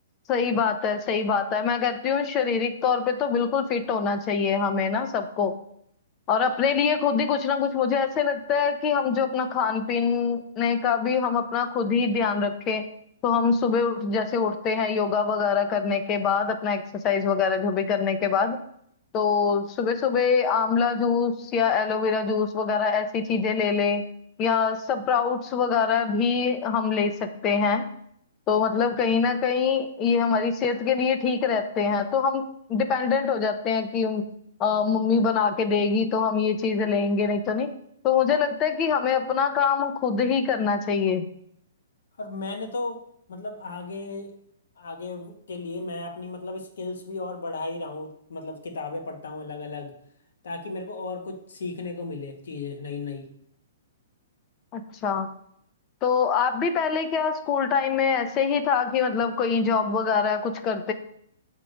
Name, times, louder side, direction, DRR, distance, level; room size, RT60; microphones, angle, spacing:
voice 1, 0.3-5.5 6.3-12.8 13.2-18.6 19.1-24.0 24.4-27.9 28.5-32.4 32.7-34.2 34.6-37.7 38.0-41.3 54.7-55.3 56.0-60.9, left 6 dB, 25° left, 8 dB, 0.6 m, -24 dB
voice 2, 42.2-43.0 43.3-44.3 44.8-49.9 50.4-53.3, left 3 dB, 80° left, 3 dB, 1.4 m, -35 dB
6.6 x 3.6 x 5.1 m, 0.70 s
hypercardioid pair, 155°, 0 cm